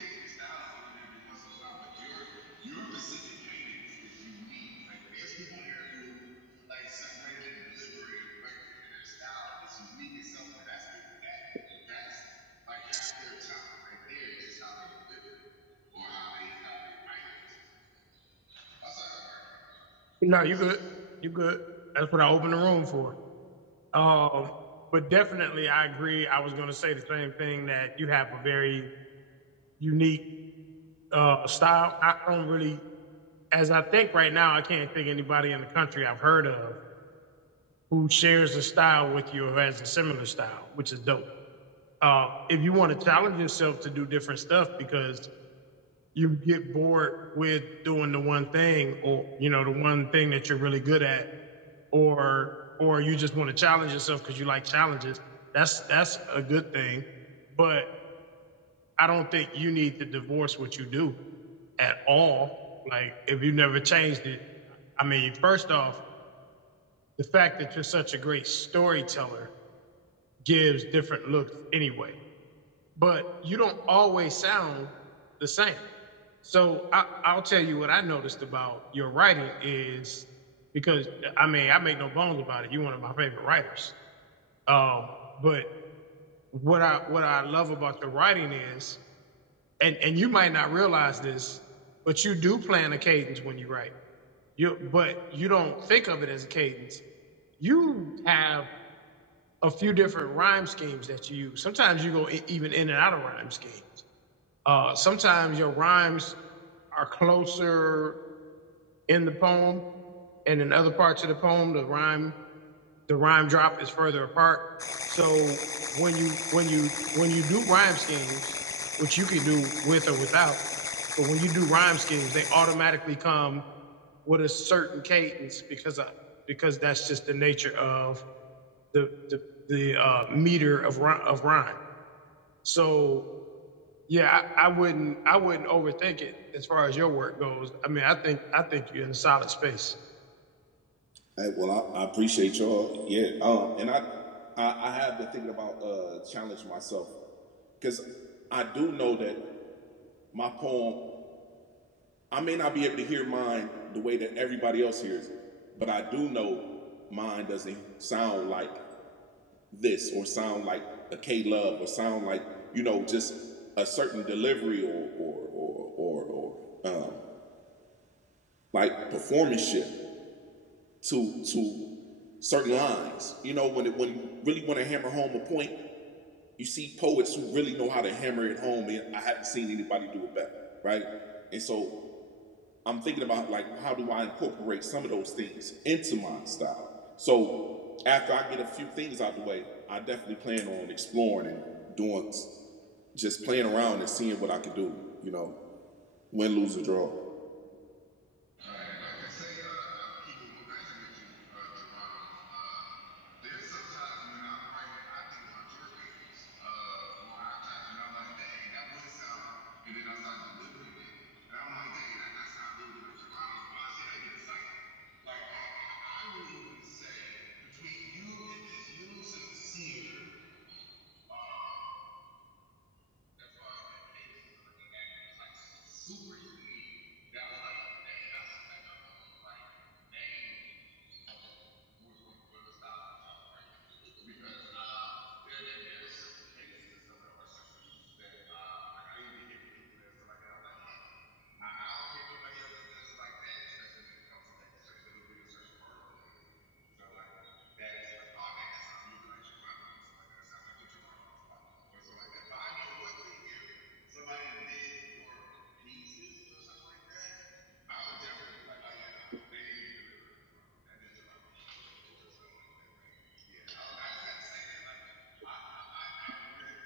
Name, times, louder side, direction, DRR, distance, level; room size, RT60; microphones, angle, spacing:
voice 1, 0.0-12.3 12.7-15.4 15.9-17.6 17.9-20.8 198.6-222.0 223.4-229.7 230.0-231.6 232.0-235.2 235.4-266.8, right 3 dB, 60° right, -4 dB, 7.6 m, -46 dB
voice 2, 20.2-20.8 21.2-21.6 21.9-23.1 23.9-24.5 24.9-28.9 29.8-30.2 31.1-32.8 33.5-36.7 37.9-41.2 42.0-45.2 46.2-51.2 51.9-52.5 52.8-55.2 55.5-57.0 57.5-57.9 59.0-61.2 61.8-62.5 62.8-64.4 65.0-65.9 67.3-69.5 70.5-71.5 71.7-72.1 73.0-74.9 75.4-75.8 76.5-80.2 80.7-83.9 84.7-85.1 85.4-85.6 86.5-89.0 89.8-91.6 92.1-93.9 94.6-97.0 97.6-98.7 99.6-103.8 104.7-106.3 106.9-108.1 109.1-109.8 110.5-112.3 113.1-114.6 115.1-115.6 115.9-118.6 119.0-120.6 121.2-123.6 124.3-126.1 126.6-128.2 128.9-129.4 129.7-131.8 132.6-133.2 134.1-139.9, right 5 dB, 90° right, 15 dB, 0.8 m, -25 dB
sound 1, 114.8-122.8, left 4 dB, 15° left, 0.7 m, -34 dB
voice 3, 141.4-144.0 144.6-147.1 147.8-148.0 148.5-149.3 150.3-150.9 152.3-155.3 155.8-156.6 157.1-158.7 159.7-160.8 161.1-162.4 162.7-163.3 163.8-166.6 166.8-167.2 168.7-169.9 171.0-171.9 172.4-175.7 176.6-180.5 180.8-181.1 181.5-181.9 182.9-186.9 187.2-187.5 188.0-191.6 192.0-192.4 193.1-195.0 195.2-195.5 196.3-197.1, right 2 dB, 35° right, 7 dB, 1.1 m, -30 dB
29.5 x 26.5 x 6.7 m, 2.3 s
head